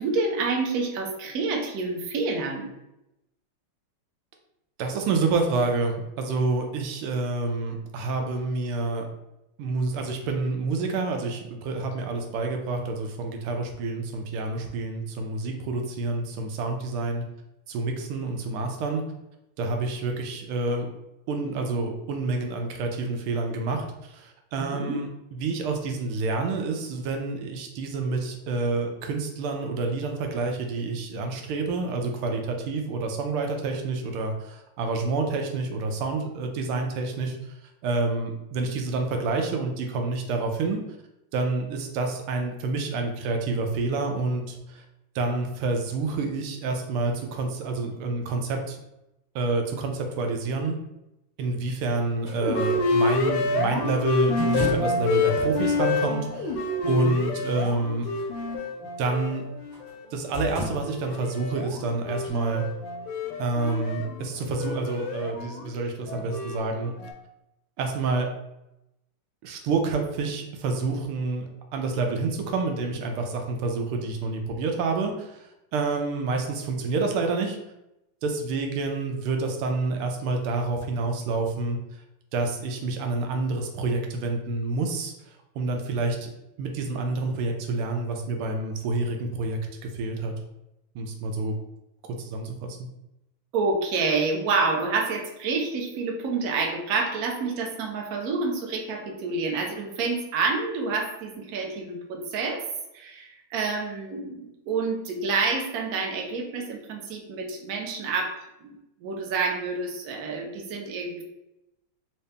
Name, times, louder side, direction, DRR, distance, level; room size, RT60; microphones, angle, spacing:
voice 1, 0.0-2.7 24.6-25.0 56.8-57.2 93.5-102.6 102.9-111.2, right 4 dB, 70° right, 1 dB, 0.9 m, -28 dB
voice 2, 4.8-9.1 9.6-17.2 17.7-19.0 19.6-20.9 21.3-37.4 37.8-40.8 41.3-44.8 45.1-48.8 49.3-50.7 51.4-58.1 59.0-59.4 60.1-62.6 63.4-66.9 67.8-68.3 69.4-71.5 71.7-77.6 78.2-81.8 82.3-85.1 85.5-86.3 86.6-89.6 89.9-90.3 90.9-91.5 92.2-92.8, right 3 dB, 90° right, 3 dB, 1.5 m, -28 dB
sound 1, 52.2-52.4 54.4-55.1 55.9-56.0 57.3-58.3 59.7-59.9 60.3-61.2 62.2-62.3, right 1 dB, 45° right, 1.5 m, -33 dB
sound 2, 52.4-60.0 60.5-67.1, left 3 dB, 75° left, 1.0 m, -28 dB
3.7 x 2.8 x 3.3 m, 0.88 s
omnidirectional pair, 2.4 m